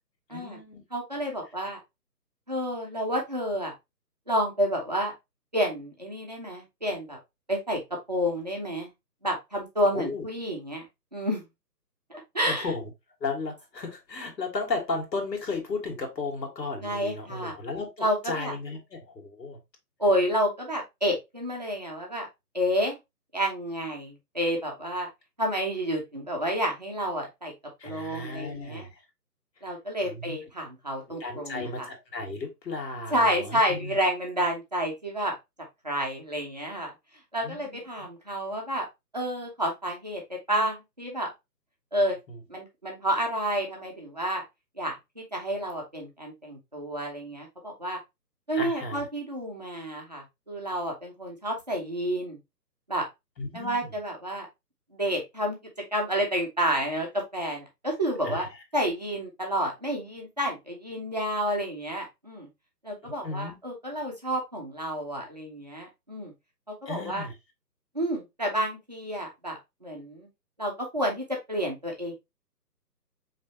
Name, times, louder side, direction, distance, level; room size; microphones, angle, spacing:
voice 1, 0.3-0.8 9.9-10.3 12.4-12.9 13.2-19.6 27.8-29.0 30.0-30.4 31.1-34.0 37.4-37.8 42.3-42.4 48.5-49.1 53.4-53.9 58.2-58.5 63.0-63.6 66.9-67.3, left 3 dB, 80° left, 1.9 m, -34 dB
voice 2, 0.9-1.8 2.5-3.7 4.3-5.1 5.5-7.2 7.5-7.8 8.1-8.9 9.2-10.8 11.1-11.4 12.1-12.7 16.8-17.6 18.0-18.5 20.0-22.3 22.5-23.0 23.3-25.1 25.4-27.5 27.8-28.9 29.6-31.9 33.1-35.3 35.8-36.9 37.3-38.9 39.1-41.3 41.9-42.2 42.5-44.4 44.8-48.0 48.5-52.4 52.9-53.0 53.5-54.5 54.9-55.6 55.9-58.5 58.7-62.5 62.8-66.3 66.7-67.2 67.9-70.3 70.6-72.1, equal, 25° right, 0.8 m, -30 dB
4.5 x 3.3 x 2.8 m
hypercardioid pair, 170°, 49 cm